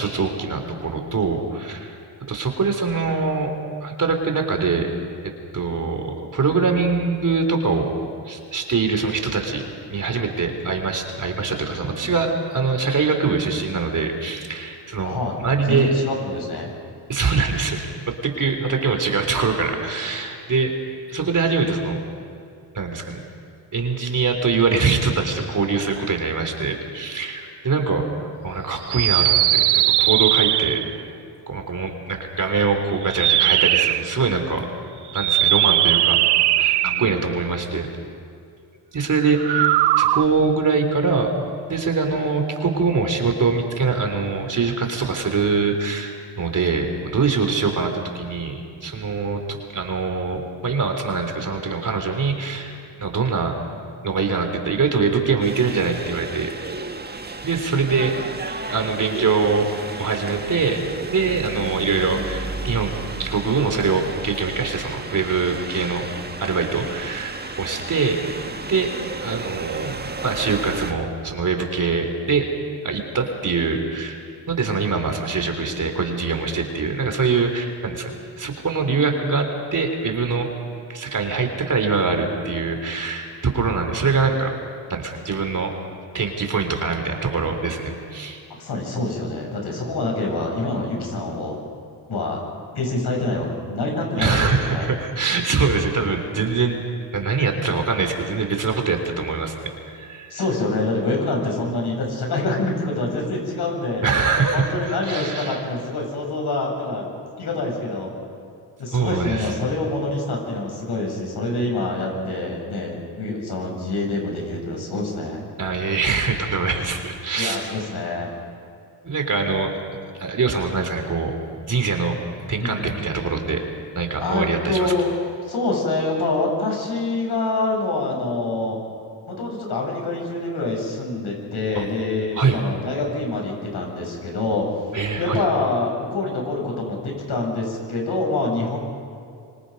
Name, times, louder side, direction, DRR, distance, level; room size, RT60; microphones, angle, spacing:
voice 1, 0.0-2.0 2.3-4.9 5.2-7.9 8.2-9.6 9.9-15.9 17.1-20.7 21.1-22.0 22.7-23.3 23.7-28.1 28.4-30.8 31.5-34.7 35.1-36.2 36.6-37.9 38.9-41.4 41.7-52.7 53.0-53.6 54.0-56.5 57.4-58.1 58.7-59.7 60.0-66.1 66.4-68.2 68.7-68.9 69.2-72.5 72.8-74.2 74.5-80.5 80.9-84.5 84.9-85.7 86.1-88.4 94.2-96.8 97.1-99.5 99.9-100.4 104.0-105.6 108.9-109.5 115.6-117.6 119.0-119.7 120.2-121.3 121.7-122.2 122.5-123.7 124.0-124.9 131.8-131.9 132.3-132.6 134.9-135.5, right 4 dB, 40° right, 5 dB, 3.6 m, -23 dB
voice 2, 11.7-12.1 15.0-15.3 15.7-16.7 36.8-37.2 88.5-91.6 92.1-92.4 92.7-94.9 100.3-104.2 104.5-107.1 107.4-108.1 108.8-115.4 117.4-118.3 122.6-123.1 124.2-128.8 129.3-134.7 135.2-138.8, left 2 dB, 55° left, 0 dB, 7.9 m, -26 dB
sound 1, 28.9-31.0 33.0-34.1 35.1-37.3 39.3-40.2, right 16 dB, 60° right, 0.6 m, -18 dB
sound 2, 55.4-70.9, right 3 dB, 20° right, 1.5 m, -33 dB
25.5 x 25.0 x 5.4 m, 2.4 s
supercardioid pair, 65°, 46 cm